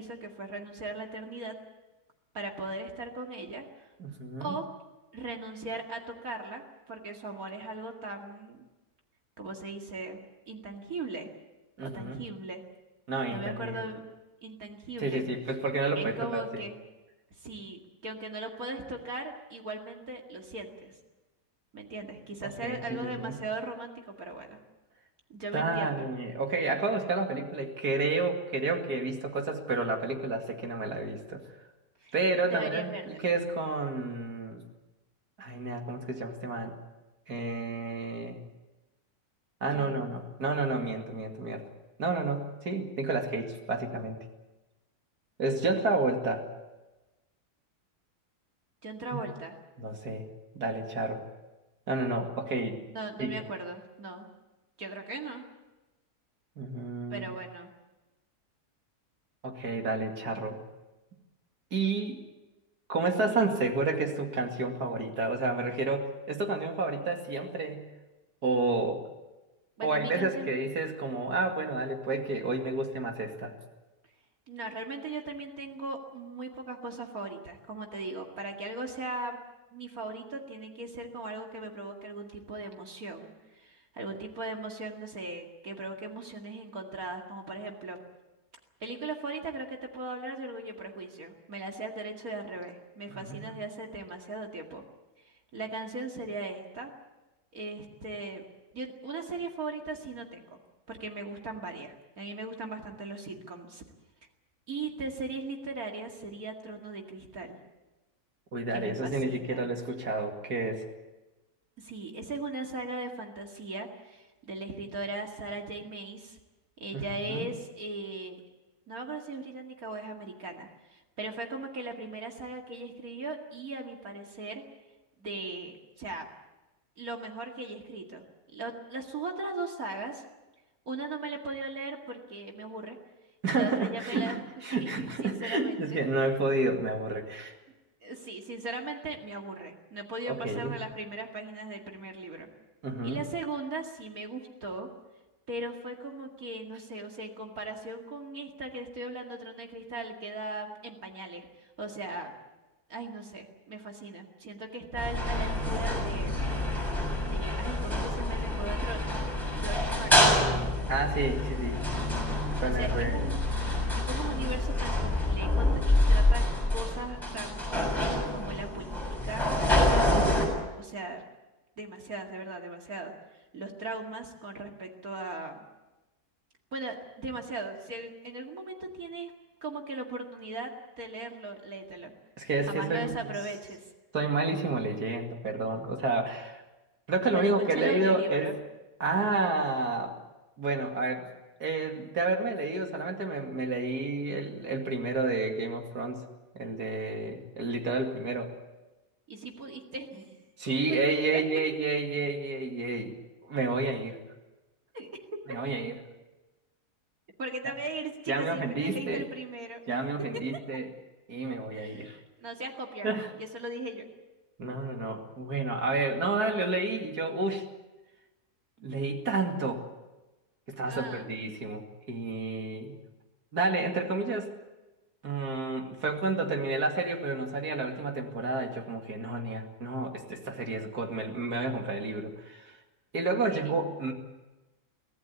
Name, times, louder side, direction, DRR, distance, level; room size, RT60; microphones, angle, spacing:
voice 1, 0.0-1.5 2.3-3.9 4.4-4.7 5.1-8.6 9.4-10.2 10.5-11.3 11.8-12.6 13.3-14.1 14.4-15.2 15.9-16.8 17.4-20.9 21.7-23.9 24.2-24.6 25.3-26.1 32.0-32.1 32.4-33.3 39.7-40.1 48.8-49.6 52.9-54.3 54.8-55.4 57.1-57.7 69.8-70.6 74.5-79.4 79.7-88.0 88.8-94.8 95.2-96.9 97.5-98.5 98.7-100.4 100.9-103.8 104.7-107.6 108.7-109.7 111.8-116.4 116.8-118.4 118.9-124.6 125.2-126.3 127.0-128.2 128.5-130.2 130.9-133.0 133.5-134.4 134.7-136.0 138.0-142.5 143.0-144.9 145.5-151.5 151.8-152.3 152.9-156.4 157.3-159.2 159.6-160.4 161.9-163.4 164.1-166.4 166.7-171.2 171.8-175.6 176.7-179.3 179.6-180.7 181.0-182.1 182.6-183.8 187.3-188.6 199.3-200.4 200.7-201.4 204.9-205.1 207.4-209.8 210.3-210.4 211.7-213.1 213.3-214.0 220.9-221.3 233.5-233.8, right 2 dB, 70° right, 2 dB, 2.7 m, -38 dB
voice 2, 4.0-4.6 11.8-12.3 13.1-13.8 15.0-16.6 22.4-23.4 25.5-31.4 32.1-34.6 35.4-36.7 37.3-38.4 39.6-41.6 42.0-44.2 45.4-46.5 49.1-49.2 49.8-50.2 50.5-51.2 51.9-52.8 53.2-53.4 56.6-57.3 59.4-60.6 61.7-62.2 62.9-67.9 68.4-69.0 69.8-73.5 93.1-93.6 108.5-110.8 116.9-117.5 133.4-137.5 140.3-140.7 142.8-143.2 160.9-161.8 162.6-163.3 163.7-164.0 182.4-183.3 184.1-186.6 187.1-188.5 189.0-190.1 190.6-191.3 191.6-196.2 196.5-198.5 200.6-203.1 203.4-204.2 205.5-206.0 208.3-209.3 209.9-210.9 211.3-212.2 213.0-213.3 214.6-217.6 218.8-219.9 220.7-223.0 223.5-224.5 225.2-232.8 233.1-234.1, right 3 dB, 90° right, 3 dB, 3.0 m, -30 dB
sound 1, 155.0-170.5, left 1 dB, ahead, 6.4 m, -27 dB
24.0 x 16.0 x 9.5 m, 1.1 s
omnidirectional pair, 1.6 m